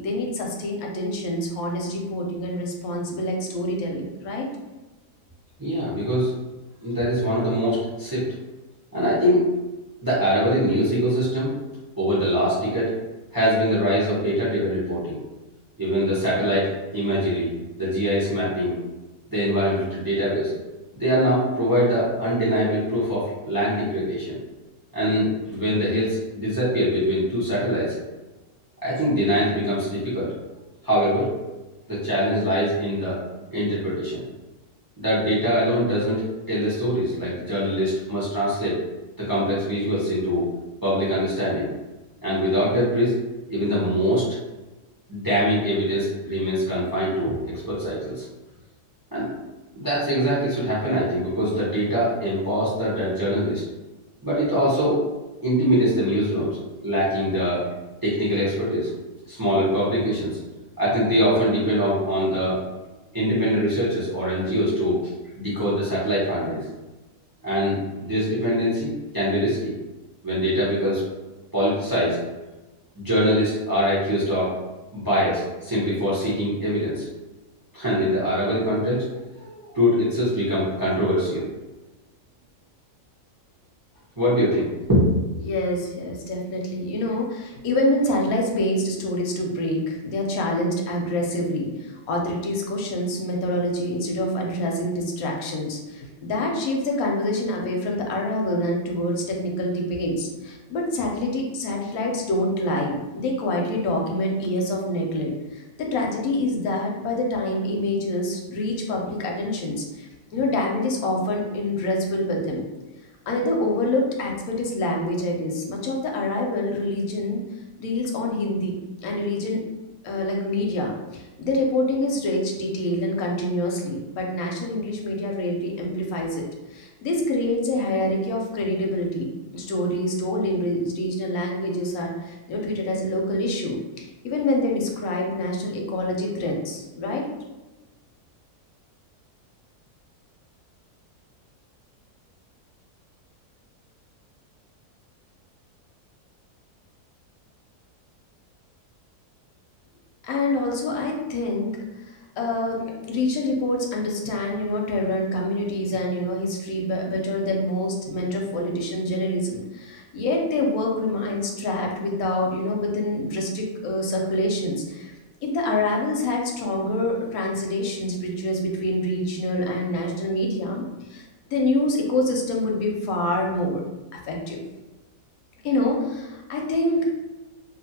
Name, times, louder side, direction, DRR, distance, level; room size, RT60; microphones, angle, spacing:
voice 1, 0.0-4.5 85.4-112.6 113.3-117.4 117.8-119.6 120.0-137.2 150.2-151.7 152.0-152.1 152.4-165.1 165.4-171.2 171.5-173.8 174.3-174.6 175.6-177.0, left 1 dB, 70° left, 0 dB, 1.0 m, -26 dB
voice 2, 5.6-6.3 6.8-8.3 8.9-9.5 10.0-11.6 12.0-12.9 13.3-15.2 15.8-18.8 19.3-20.5 21.0-24.4 24.9-28.0 28.8-30.3 30.8-31.3 31.9-33.2 33.5-34.2 35.0-38.8 39.2-40.4 40.8-41.7 42.2-43.1 43.5-44.3 45.1-48.2 49.1-49.3 49.7-53.6 54.2-55.0 55.4-57.6 58.0-58.9 59.3-60.4 60.8-62.6 63.1-66.6 67.4-69.7 70.2-71.0 71.5-72.2 73.0-74.5 74.9-77.1 77.7-79.1 79.4-81.5 84.2-85.0, equal, 30° right, -8 dB, 0.4 m, -23 dB
2.7 x 2.5 x 2.7 m, 1.1 s
omnidirectional pair, 1.7 m